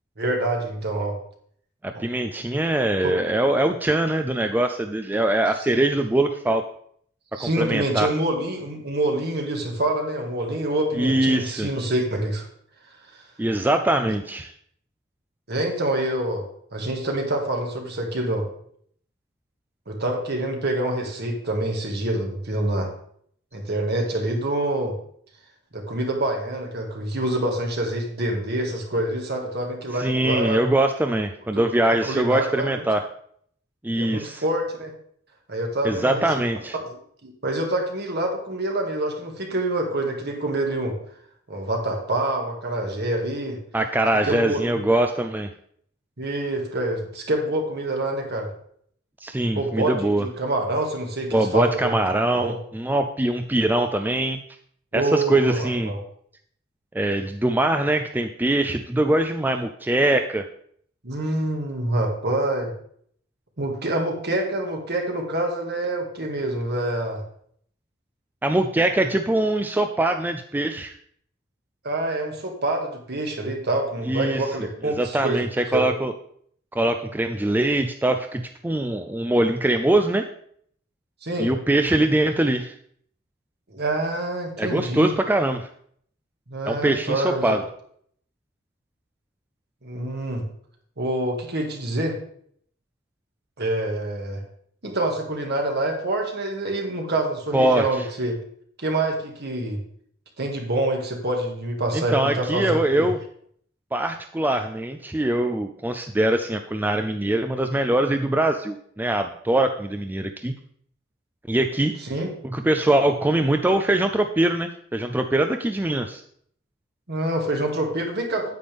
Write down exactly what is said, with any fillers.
Verdade, então, ó. A pimentinha é, é, o, é o tchan, né, do negócio, é, é a cereja do bolo que falta para Sim, a pimentinha, um complementar. molinho, um um molinho ali, você fala, né? Um molinho ou a pimentinha em Isso, si, não sei como é que é isso. exatamente. É, então, eu, a gente também tá falando sobre isso aqui, do, eu tava querendo pegar uma receita também esse dia, vendo na, na internet ali, do, da comida baiana, que, que usa bastante azeite de dendê, essas coisas ali, sabe? Eu tava vendo que lá, Sim, eu lá gosto também. Quando eu a viajo, assim, eu gosto de culinária lá é muito, experimentar. é muito Isso, forte, né? Aí eu tava vendo isso. exatamente. Mas eu tô querendo ir lá para comer lá mesmo. Eu acho que não fica a mesma coisa. Eu queria comer ali um, um vatapá, uma acarajé ali. A Diz que é carajézinha eu boa. gosto também. E fica, diz que é boa a comida lá, né, cara? Sim, comida Bobó de, de boa. camarão, você não sei o que eles Bobó de falam também, muito camarão, bom. um pi- um pirão também. Essas coisas Ô, assim, rapaz. é, de- do mar, né? Que tem peixe, tudo eu gosto demais. Muqueca. Hum, rapaz. Muque- A moqueca, a moqueca, no caso, ela é o que mesmo? Ela A muqueca é tipo um ensopado, né? De peixe. é... Ah, é um ensopado de peixe ali e tal, como vai e coloca Isso, legumes, essas coisas. exatamente. Aí coloca, coloca um creme de leite e tal, fica tipo um, um molhinho cremoso, né? E o Sim. peixe ali dentro ali. Ah, É gostoso pra entendi. caramba. É um Ah, peixinho rapaz. ensopado. Hum. O que que eu ia te dizer? É, Então, essa culinária lá é forte, né? E no caso da sua região Forte. aí, que você... que mais que, que, que tem de bom aí que você pode me passar aí Então, pra mim estar aqui eu, fazendo aqui? eu particularmente, eu considero assim a culinária mineira uma das melhores aí do Brasil, né? Adoro a comida mineira aqui. E aqui Sim. o que o pessoal come muito é o feijão tropeiro, né? Feijão tropeiro é daqui de Minas. Ah, o feijão tropeiro. Vem cá,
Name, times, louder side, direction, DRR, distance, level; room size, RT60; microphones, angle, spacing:
voice 1, 0.2-1.2 1.9-2.0 3.0-3.1 7.3-12.5 13.1-13.2 15.5-16.5 16.7-18.5 19.9-22.9 23.5-24.9 25.7-30.6 31.5-31.6 31.9-32.8 34.0-34.9 35.5-36.2 36.9-41.0 41.5-43.6 44.2-44.9 46.2-48.5 49.5-52.0 52.4-52.6 54.9-56.0 61.0-62.7 63.6-67.2 71.8-75.4 75.7-75.9 81.2-81.5 83.7-85.1 86.5-87.6 89.8-90.4 91.0-92.2 93.6-94.4 94.8-98.4 98.8-99.8 100.4-103.1 112.1-112.3 117.1-118.5, right 1 dB, 55° right, 2 dB, 2.0 m, -26 dB
voice 2, 1.8-6.6 7.4-8.1 11.0-11.7 13.4-14.5 30.0-33.0 33.8-34.4 35.8-36.8 43.7-45.5 49.2-50.3 51.3-54.4 54.9-55.9 56.9-60.5 68.4-70.9 74.1-74.4 74.8-76.1 76.7-80.3 81.4-82.7 84.6-85.7 86.7-87.6 97.5-98.0 101.9-103.2 103.9-110.5 111.5-111.9 112.4-116.2, right 1 dB, 10° right, 6 dB, 0.4 m, -22 dB
9.3 x 8.6 x 3.5 m, 0.65 s
head